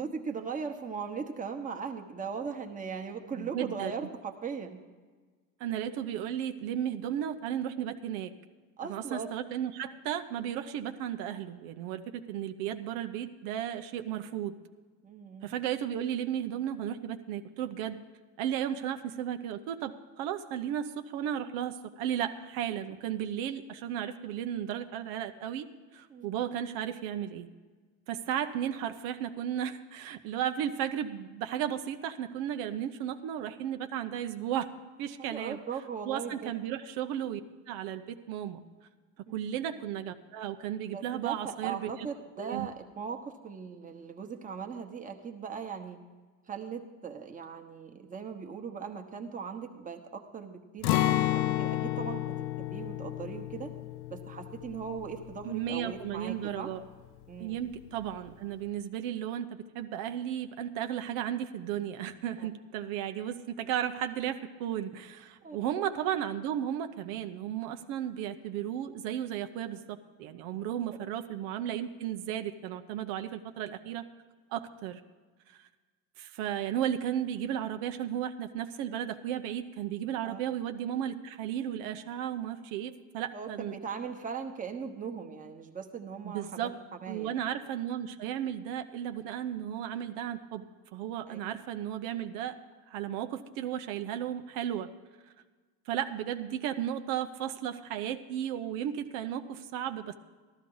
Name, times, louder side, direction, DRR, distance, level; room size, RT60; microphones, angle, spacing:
voice 1, 0.0-4.8 8.8-9.3 15.0-15.5 26.1-26.3 35.2-36.5 39.3-39.5 40.9-46.0 46.5-53.7 54.1-56.7 57.3-57.6 62.4-62.5 65.4-65.8 80.2-80.4 83.3-86.7 87.0-87.3 91.3-91.4, right 6 dB, 25° right, 4 dB, 1.1 m, -39 dB
voice 2, 3.3-3.9 5.6-8.3 8.9-14.6 15.4-18.0 18.4-25.7 25.9-27.5 28.1-34.7 35.0-35.6 36.0-37.4 37.7-38.6 39.3-42.1 42.4-42.7 55.4-56.8 57.4-59.5 59.7-74.0 74.5-75.0 76.2-83.8 86.2-86.8 87.1-90.7 90.9-92.6 92.9-94.9 95.9-100.1, right 10 dB, 85° right, 6 dB, 0.8 m, -34 dB
Acoustic guitar, 50.8-56.7 57.0-57.2 57.7-58.2, left 14 dB, 80° left, 0.6 m, -32 dB
14.0 x 12.5 x 3.9 m, 1.4 s
cardioid pair, 130°, 34 cm